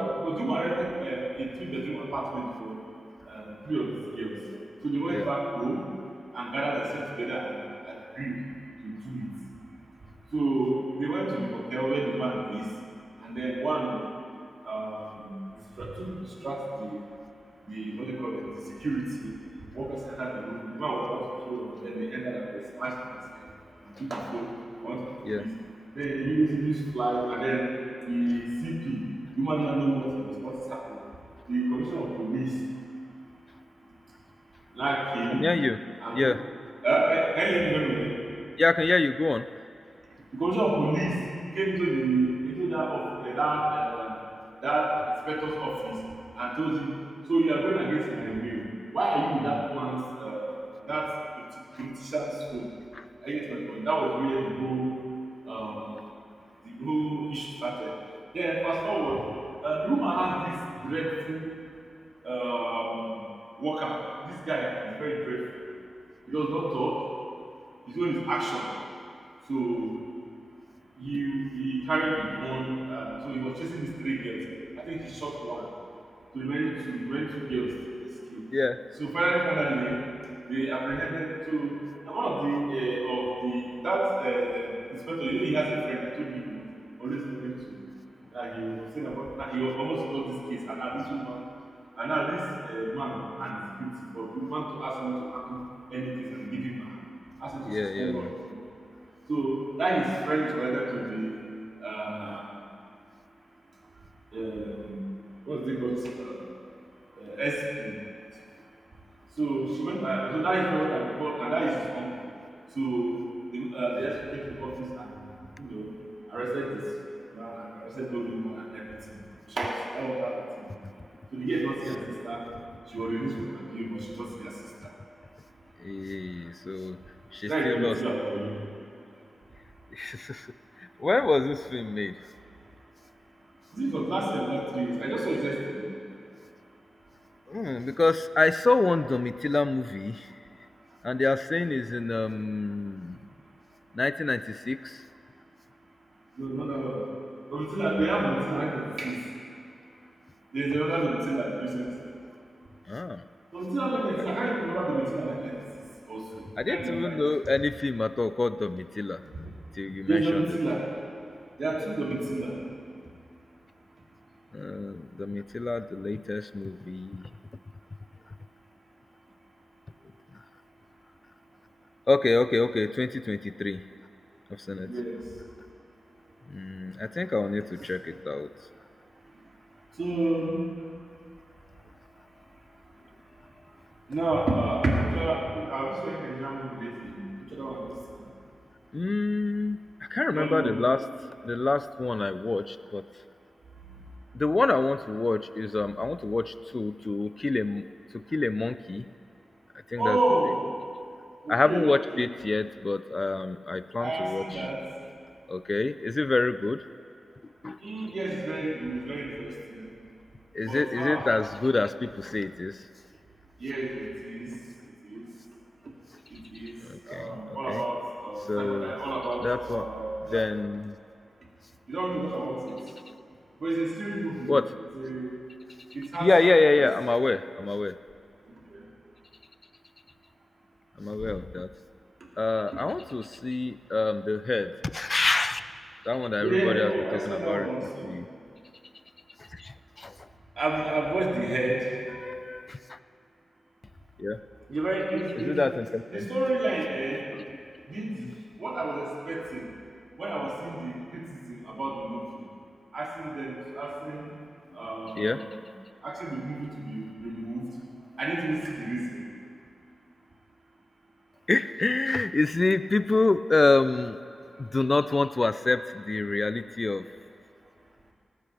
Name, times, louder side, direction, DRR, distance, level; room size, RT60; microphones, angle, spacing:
voice 1, 0.0-2.8 3.3-4.4 4.8-5.9 6.3-8.4 8.8-9.3 10.3-12.7 13.2-14.0 14.6-15.3 15.8-17.0 17.6-19.3 19.7-23.4 24.0-24.5 24.8-25.5 25.9-27.7 28.0-29.0 29.4-31.1 31.5-32.5 34.7-35.5 36.0-36.4 36.8-38.2 40.3-41.2 41.5-44.1 44.6-46.0 46.3-46.9 47.3-48.6 48.9-50.5 50.8-51.4 51.8-52.7 53.2-54.9 55.5-56.1 56.6-58.0 58.3-59.3 59.6-60.6 60.8-61.6 62.2-63.3 63.6-65.5 66.3-67.1 67.9-68.7 69.5-70.0 71.0-74.4 74.8-75.7 76.3-77.7 78.0-78.4 79.0-80.0 80.5-81.8 82.0-86.7 87.0-87.8 88.3-91.4 92.0-95.6 95.9-96.9 97.4-98.6 99.3-101.4 101.8-102.5 104.3-105.0 105.5-106.5 107.2-108.0 109.4-112.3 112.8-115.2 115.6-116.0 116.3-116.8 117.3-119.0 119.5-120.7 121.3-122.4 122.9-124.5 124.8-124.9 127.5-128.6 133.7-135.9 146.4-147.0 147.5-149.2 150.5-151.9 153.5-157.2 159.3-159.4 160.1-160.8 161.6-162.6 174.8-175.2 180.0-180.7 184.1-187.2 187.5-188.0 190.3-190.8 200.0-200.6 201.4-202.2 204.0-204.8 207.8-209.9 210.7-211.3 213.6-214.6 215.0-215.2 216.3-216.8 217.1-220.5 221.9-222.8 223.6-224.6 224.9-225.4 225.9-226.9 228.7-228.8 236.4-238.2 240.6-241.9 244.7-245.6 246.1-247.2 247.9-248.2 248.6-249.7 250.2-252.2 252.9-254.3 254.7-255.5 256.0-257.7 258.2-259.2, right 2 dB, 60° right, -3 dB, 2.7 m, -30 dB
voice 2, 35.3-35.8 36.1-36.4 38.6-39.5 49.4-49.6 78.5-78.8 97.7-98.3 125.8-127.0 127.3-128.0 129.9-130.5 130.8-132.1 137.5-140.3 141.0-143.2 143.9-145.0 152.9-153.2 154.2-154.3 156.6-159.2 159.7-160.6 164.5-167.3 172.1-173.8 174.6-174.9 176.5-178.5 188.9-189.8 190.1-191.0 191.4-193.0 194.3-197.8 198.3-199.1 199.9-200.2 201.5-204.7 205.5-206.8 207.6-207.8 210.5-212.8 216.8-217.8 218.5-218.9 219.4-219.9 220.3-221.0 224.5-224.7 226.2-228.0 231.0-231.7 232.4-235.6 236.0-236.9 237.2-238.3 239.4-240.3 242.2-243.0 244.2-244.4 245.4-246.3 247.3-247.4 248.2-248.3 255.1-255.5 261.5-264.2 264.6-267.0, left 3 dB, 35° left, 12 dB, 0.4 m, -27 dB
18.0 x 15.5 x 3.4 m, 2.4 s
wide cardioid pair, 100°, 0 cm